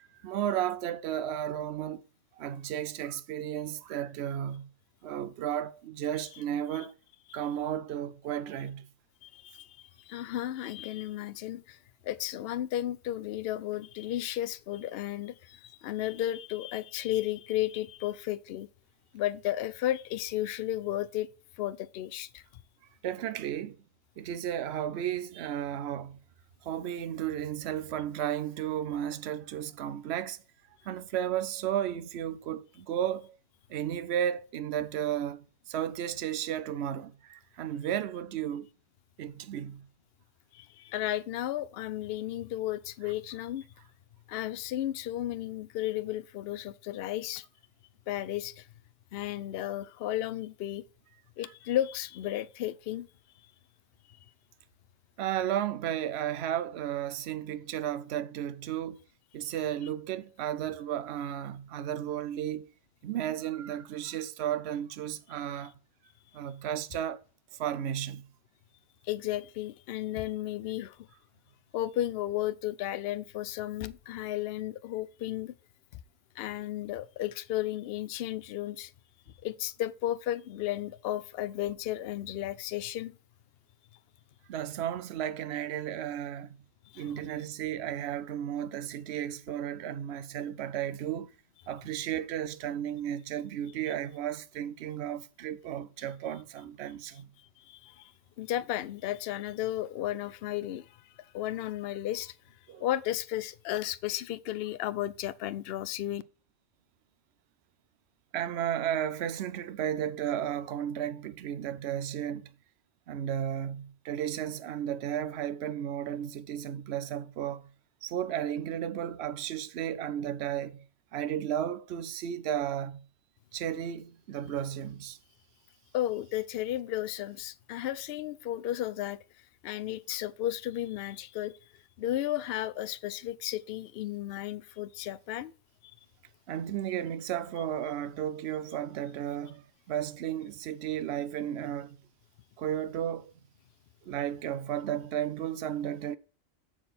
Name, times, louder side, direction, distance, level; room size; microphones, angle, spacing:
voice 1, 0.2-2.0 2.4-4.7 5.0-6.9 7.3-8.9 23.0-23.8 24.2-26.2 26.6-30.4 30.8-33.4 33.7-38.7 39.2-39.9 55.2-59.0 59.3-62.7 63.0-65.7 66.3-67.2 67.5-68.3 84.5-86.6 86.9-91.3 91.7-97.3 102.7-102.8 108.3-112.5 113.1-117.7 118.0-120.8 121.1-123.0 123.5-125.2 136.5-142.0 142.6-143.3 144.1-146.2, right 10 dB, 65° right, 0.9 m, -34 dB
voice 2, 9.2-11.8 12.0-18.7 19.1-21.3 21.6-22.4 40.5-43.6 44.3-47.4 48.1-48.7 49.1-50.8 51.4-53.1 69.0-71.1 71.7-75.5 76.4-78.9 79.4-83.1 86.9-87.1 97.7-98.1 98.4-100.9 101.3-102.3 102.8-106.2 125.9-129.2 129.6-131.6 132.0-135.5, left 13 dB, 60° left, 0.7 m, -33 dB
7.3 x 6.1 x 4.2 m
omnidirectional pair, 1.3 m